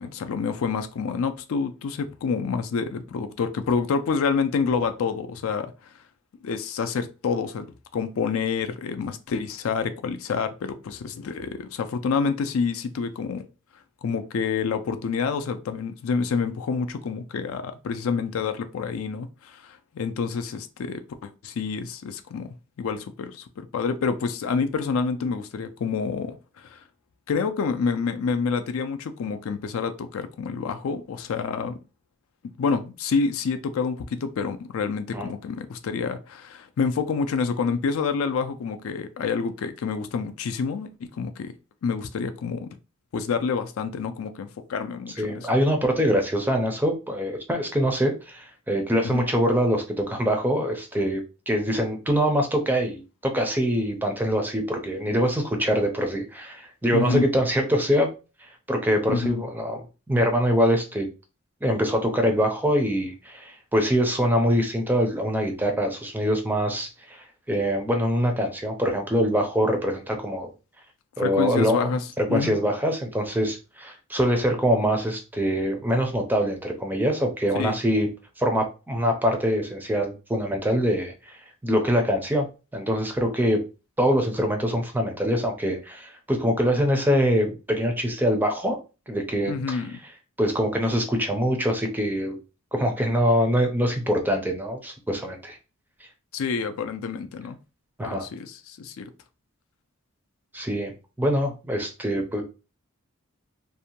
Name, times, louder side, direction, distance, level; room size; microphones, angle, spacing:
voice 1, 0.0-5.7 6.4-7.7 7.9-13.4 14.0-26.8 27.3-31.8 32.6-41.5 41.8-42.7 43.1-45.5 49.0-49.2 56.9-57.2 59.1-59.4 71.2-72.5 77.5-77.8 89.5-90.0 96.3-97.6 98.0-99.0, left 5 dB, 65° left, 0.4 m, -28 dB
voice 2, 45.2-51.2 51.5-58.1 58.7-59.8 60.1-61.1 61.6-70.5 71.2-78.1 78.4-82.5 82.7-83.6 84.0-88.8 89.1-89.8 90.4-92.4 92.7-95.6 98.0-98.3 100.5-100.9 101.2-102.4, equal, 10° right, 0.4 m, -24 dB
2.6 x 2.1 x 2.8 m
head